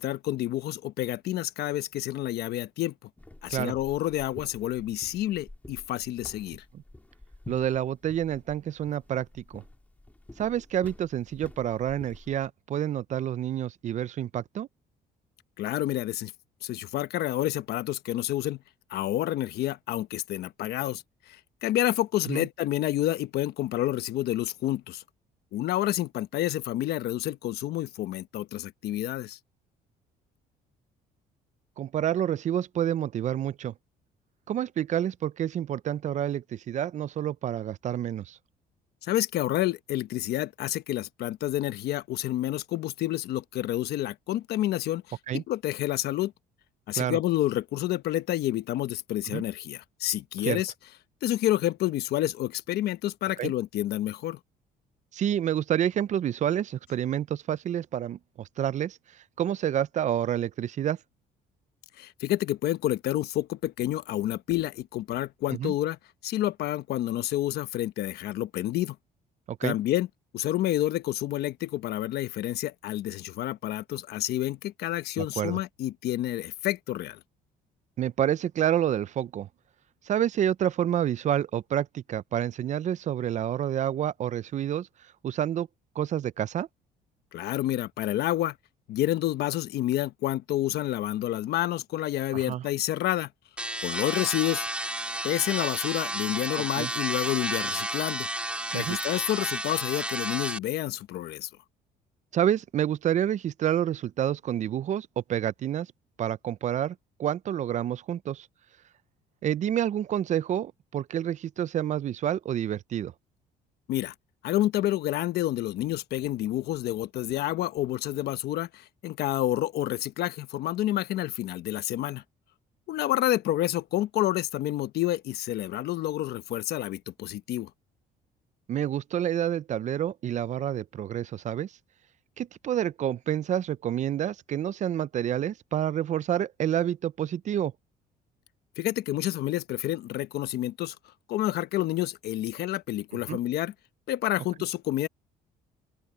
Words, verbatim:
registrar con dibujos o pegatinas cada vez que cierran la llave a tiempo. Así el Claro. ahorro de agua se vuelve visible y fácil de seguir. Lo de la botella en el tanque suena práctico. ¿Sabes qué hábito sencillo para ahorrar energía pueden notar los niños y ver su impacto? Claro, mira, desen- desenchufar cargadores y aparatos que no se usen ahorra energía aunque estén apagados. Cambiar a focos Ujú. L E D también ayuda y pueden comparar los recibos de luz juntos. Una hora sin pantallas en familia reduce el consumo y fomenta otras actividades. Comparar los recibos puede motivar mucho. ¿Cómo explicarles por qué es importante ahorrar electricidad, no solo para gastar menos? ¿Sabes que ahorrar el- electricidad hace que las plantas de energía usen menos combustibles, lo que reduce la contaminación y Ok, protege la salud? Así claro. cuidamos los recursos del planeta y evitamos desperdiciar Ujú. energía. Si Cierto. quieres, te sugiero ejemplos visuales o experimentos para que Ok. lo entiendan mejor. Sí, me gustaría ejemplos visuales o experimentos fáciles para mostrarles cómo se gasta o ahorra electricidad. Fíjate que pueden conectar un foco pequeño a una pila y comparar cuánto Ujú. dura si lo apagan cuando no se usa frente a dejarlo prendido. Ok, También usar un medidor de consumo eléctrico para ver la diferencia al desenchufar aparatos, así ven que cada de acción acuerdo. suma y tiene efecto real. Me parece claro lo del foco. ¿Sabes si hay otra forma visual o práctica para enseñarles sobre el ahorro de agua o residuos usando cosas de casa? Claro, mira, para el agua, llenen dos vasos y midan cuánto usan lavando las manos con la llave Ajá, abierta y cerrada. Con los residuos, pesen la basura de un día ok. normal y luego de un día reciclando. Ujú. Registrar estos resultados ayuda a que los niños vean su progreso. ¿Sabes? Me gustaría registrar los resultados con dibujos o pegatinas para comparar cuánto logramos juntos. Eh, dime algún consejo por qué el registro sea más visual o divertido. Mira, hagan un tablero grande donde los niños peguen dibujos de gotas de agua o bolsas de basura en cada ahorro o reciclaje, formando una imagen al final de la semana. Una barra de progreso con colores también motiva y celebrar los logros refuerza el hábito positivo. Me gustó la idea del tablero y la barra de progreso, ¿sabes? ¿Qué tipo de recompensas recomiendas que no sean materiales para reforzar el hábito positivo? Fíjate que muchas familias prefieren reconocimientos como dejar que los niños elijan la película Ujú. familiar, preparar Ok. juntos su comida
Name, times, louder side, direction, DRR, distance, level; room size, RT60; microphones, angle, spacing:
voice 1, 0.0-2.9 3.4-6.6 15.6-16.3 16.6-18.6 18.9-25.0 25.5-29.4 39.0-46.3 46.9-50.7 51.2-54.4 62.0-66.0 66.2-69.0 69.6-70.1 70.3-77.2 87.3-88.6 88.9-93.3 93.8-94.7 95.2-98.3 98.7-101.5 113.9-114.1 114.4-122.2 122.9-127.7 138.8-141.0 141.3-143.7 144.1-145.1, left 14 dB, 70° left, 1.1 m, -29 dB
Sound Walk - Stairs, 3.2-12.5, left 2 dB, 10° left, 2.0 m, -49 dB
voice 2, 7.5-9.6 10.4-14.7 22.3-22.5 31.8-33.7 34.5-38.4 45.3-45.4 46.9-47.2 49.3-49.4 50.4-50.6 53.4-53.5 55.1-59.0 59.4-61.0 65.5-65.7 69.5-69.8 75.2-75.6 78.0-79.5 80.1-84.9 85.2-85.7 86.0-86.7 92.3-92.6 96.8-96.9 98.7-99.0 102.3-105.9 106.2-108.5 109.4-113.1 128.7-131.7 132.4-137.7 143.3-143.4, right 10 dB, 45° right, 0.5 m, -28 dB
sound 1, 93.6-100.6, right 1 dB, 5° right, 3.0 m, -32 dB
open air
cardioid pair, 110°, 17 cm